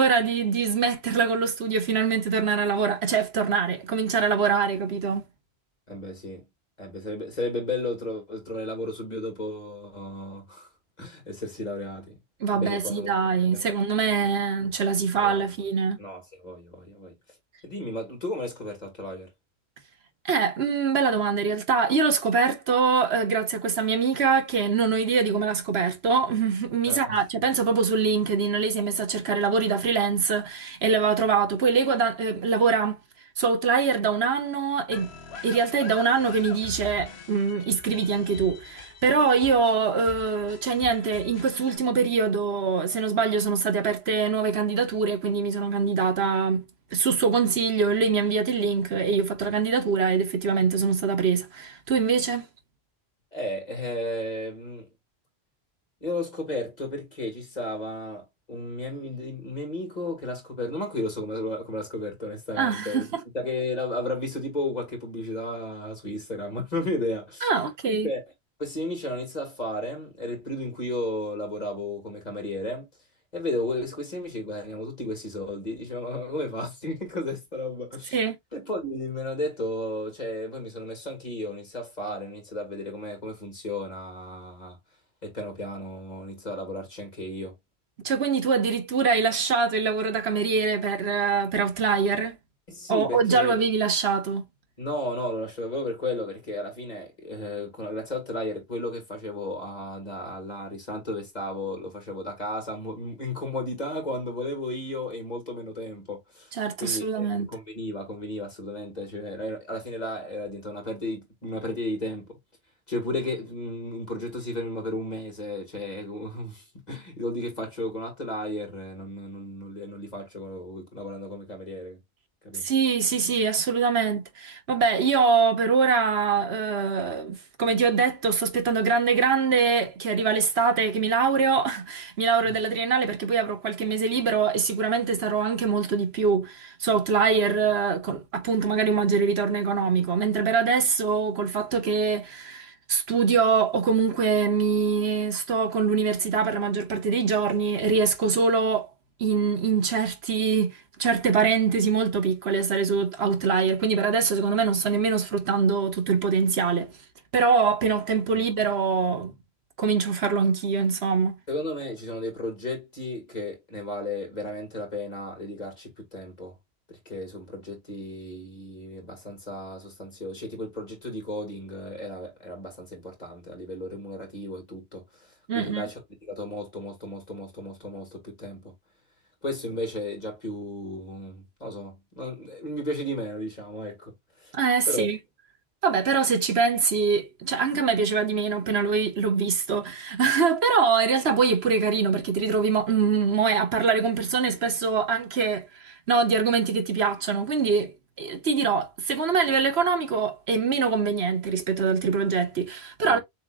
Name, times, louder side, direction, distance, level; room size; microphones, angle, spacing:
voice 1, 0.0-5.2 12.4-16.0 20.2-33.0 33.4-35.1 35.4-46.6 46.9-52.4 62.6-63.2 67.4-68.1 78.1-78.4 88.0-92.4 92.9-94.4 106.5-107.5 122.6-148.9 149.2-156.9 157.3-159.3 159.8-161.4 175.5-175.9 184.6-185.2 185.8-203.2, right 5 dB, 75° right, 1.3 m, -24 dB
voice 2, 5.9-6.4 6.8-10.7 11.0-12.2 12.5-13.1 13.5-13.8 14.1-14.3 14.6-14.7 15.2-15.4 16.0-17.1 17.6-19.3 26.9-27.2 53.3-54.9 56.0-63.1 63.3-67.5 67.9-68.2 68.6-72.9 73.3-78.2 78.5-84.8 85.2-87.6 92.7-93.6 94.8-106.5 106.8-112.4 112.9-122.0 122.4-122.6 158.3-158.5 161.5-166.6 166.9-178.7 179.4-184.1 184.4-184.5 184.9-185.1 203.1-203.2, left 1 dB, 40° left, 2.3 m, -33 dB
sound 1, 34.9-41.8, left 5 dB, 75° left, 1.5 m, -43 dB
6.9 x 2.9 x 2.4 m
omnidirectional pair, 1.1 m